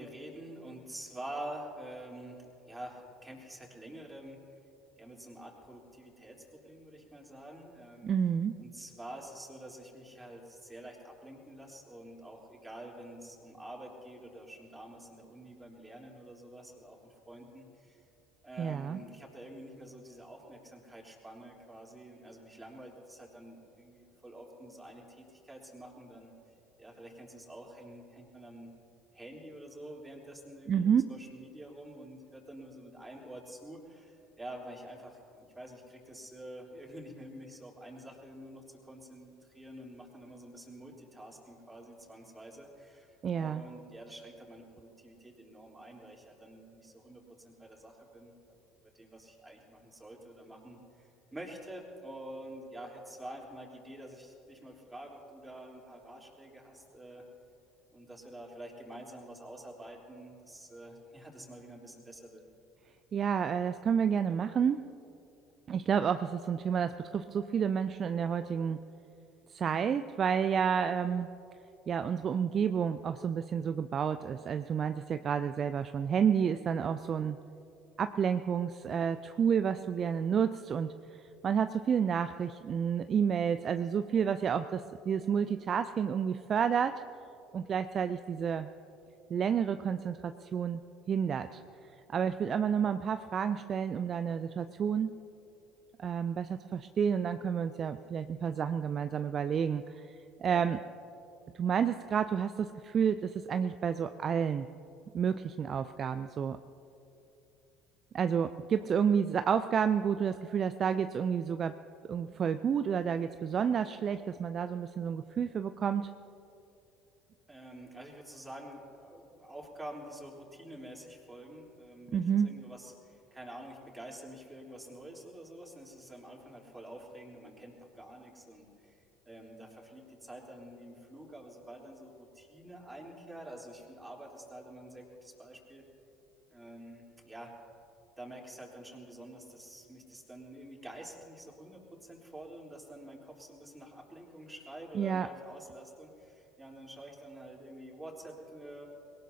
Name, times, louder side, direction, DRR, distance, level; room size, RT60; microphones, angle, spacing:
voice 1, 0.0-4.4 5.0-8.1 8.6-18.0 18.4-26.3 26.8-28.7 29.1-48.3 48.9-57.2 57.9-62.4 100.4-100.7 117.5-129.0 129.3-135.9 136.5-137.5 138.2-148.9, right 1 dB, 15° right, -2 dB, 3.6 m, -48 dB
voice 2, 8.0-8.6 18.6-19.0 30.7-31.0 43.2-43.6 63.1-64.8 65.7-68.8 69.5-71.3 71.9-77.4 78.0-87.0 87.5-88.7 89.3-90.8 91.1-91.6 92.1-95.2 96.0-100.8 101.6-104.7 105.1-106.6 108.1-111.8 112.1-116.1 122.1-122.5 144.9-145.3, right 7 dB, 40° right, 10 dB, 0.4 m, -30 dB
22.0 x 19.0 x 2.8 m, 2.8 s
hypercardioid pair, 60°, 0 cm